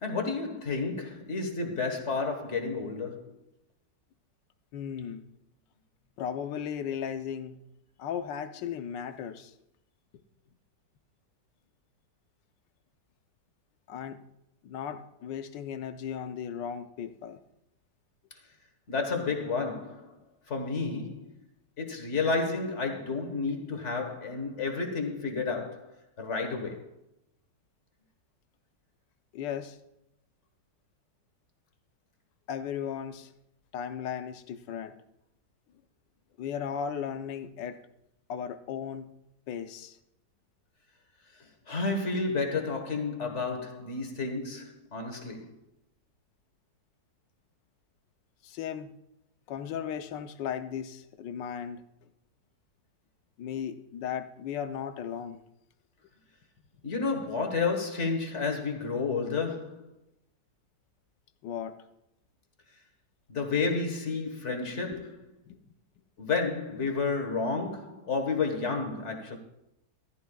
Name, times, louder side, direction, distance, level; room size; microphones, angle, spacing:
voice 1, 0.0-3.4 18.9-20.2 20.5-21.3 21.8-26.9 41.7-45.5 56.8-59.9 63.3-65.2 66.2-69.4, left 4 dB, 45° left, 1.7 m, -31 dB
voice 2, 4.7-5.2 6.2-7.6 8.0-9.5 13.9-14.2 14.6-17.4 29.3-29.8 32.5-33.3 33.7-34.9 36.4-37.8 38.3-39.1 39.5-40.0 48.4-48.9 49.5-51.8 53.4-55.4 61.4-61.8 64.9-65.1 65.5-65.6, left 8 dB, 85° left, 1.4 m, -36 dB
15.0 x 13.0 x 2.3 m
omnidirectional pair, 1.9 m